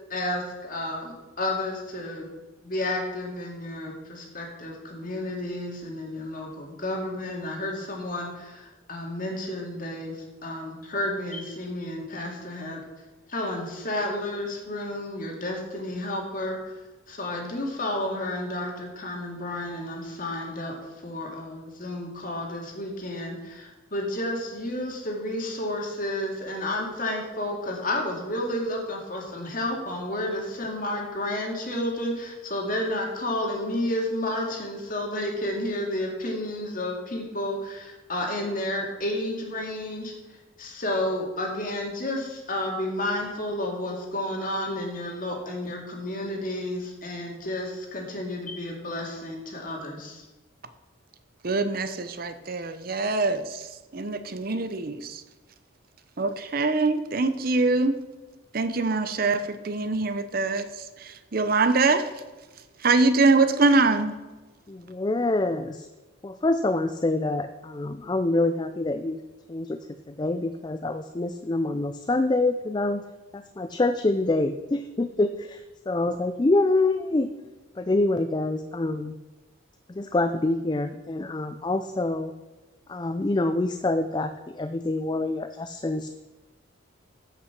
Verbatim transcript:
ask um, others to be active in your prospective communities and in your local government. And I heard someone uh, mention they've um, heard me and seen me in Pastor have Helen Sadler's room, your Destiny Helper. So I do follow her and Doctor Carmen Bryan, and I'm signed up for a Zoom call this weekend. But just use the resources, and I'm thankful because I was really looking for some help on where to send my grandchildren so they're not calling me as much, and so they can hear the opinions of people uh, in their age range. So again, just uh, be mindful of what's going on in your lo in your communities, and just continue to be a blessing to others. Good message right there. Yes, in the communities. Okay, thank you. Thank you, Marsha, for being here with us. Yolanda, how you doing? What's going on? Yes. Well, first I want to say that um, I'm really happy that you changed it to today, because I was missing them on those Sundays, because I was, that's my churching day. So I was like, yay! But anyway, guys, um, I'm just glad to be here. And um, also, um, you know, we started back the Everyday Warrior Essence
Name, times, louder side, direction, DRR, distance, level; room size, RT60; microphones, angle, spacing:
voice 1, 0.1-2.3 2.6-12.8 13.3-16.6 17.1-40.1 40.6-50.2, left 1 dB, 40° left, 0 dB, 2.2 m, -31 dB
voice 2, 51.4-55.2 56.2-58.0 58.5-60.7 61.0-62.0 62.8-64.2, right 3 dB, 45° right, 10 dB, 0.6 m, -24 dB
voice 3, 64.7-65.9 66.2-69.2 69.5-73.0 73.3-77.3 77.8-79.2 79.9-82.3 82.9-86.1, left 2 dB, 20° left, 9 dB, 0.3 m, -26 dB
14.5 x 5.9 x 5.9 m, 1.2 s
head